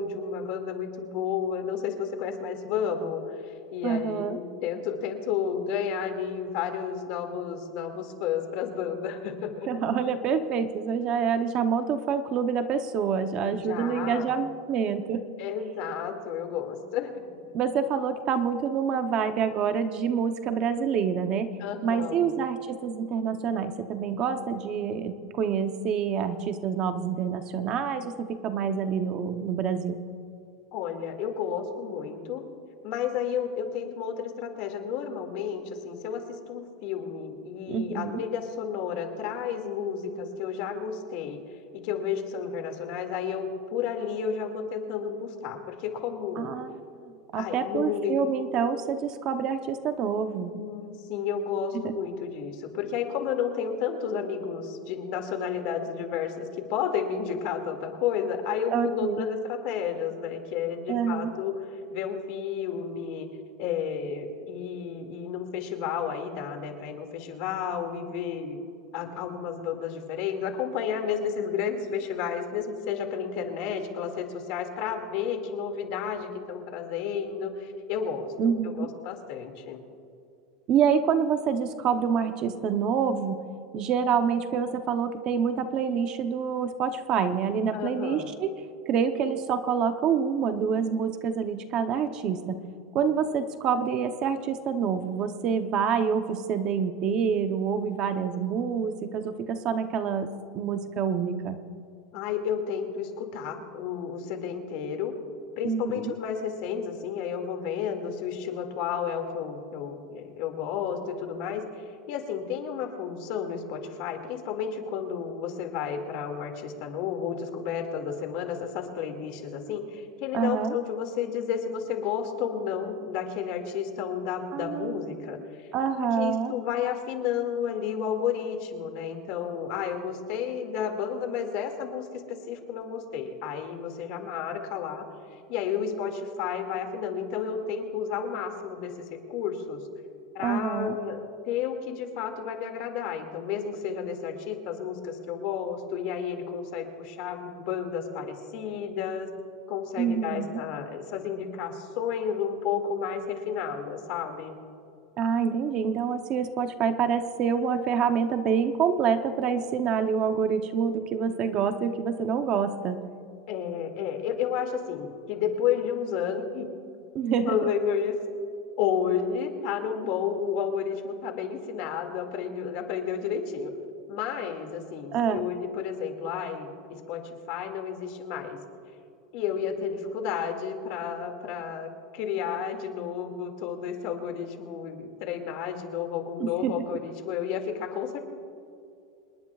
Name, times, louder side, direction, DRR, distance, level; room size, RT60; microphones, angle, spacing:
voice 1, 0.0-9.7 13.4-14.3 15.4-17.1 17.4-17.5 21.6-22.3 30.7-32.4 32.8-41.4 41.7-46.5 47.3-48.2 50.4-61.5 61.9-63.3 63.6-68.6 68.9-79.8 87.7-88.3 102.1-105.1 105.6-111.6 112.1-125.7 126.0-135.0 135.5-138.9 139.3-139.8 140.3-141.2 141.5-149.3 149.7-154.5 163.5-166.7 167.5-168.1 168.8-173.7 174.1-176.7 177.1-178.6 179.3-188.2, left 7 dB, 45° left, 4 dB, 2.2 m, -31 dB
voice 2, 3.8-4.4 9.7-15.2 17.5-21.5 21.8-30.0 37.7-38.2 46.4-46.8 47.3-50.5 51.8-51.9 58.7-59.2 60.9-61.3 78.4-78.9 80.7-83.4 83.7-88.5 88.9-92.6 92.9-101.6 105.6-106.1 120.3-120.7 124.5-125.0 125.7-126.5 140.4-141.0 150.0-150.6 155.2-163.0 167.1-167.6 175.1-175.4 186.4-186.9, right 7 dB, 30° right, 8 dB, 0.7 m, -27 dB
27.0 x 20.5 x 2.4 m, 2.5 s
supercardioid pair, 170°, 3 cm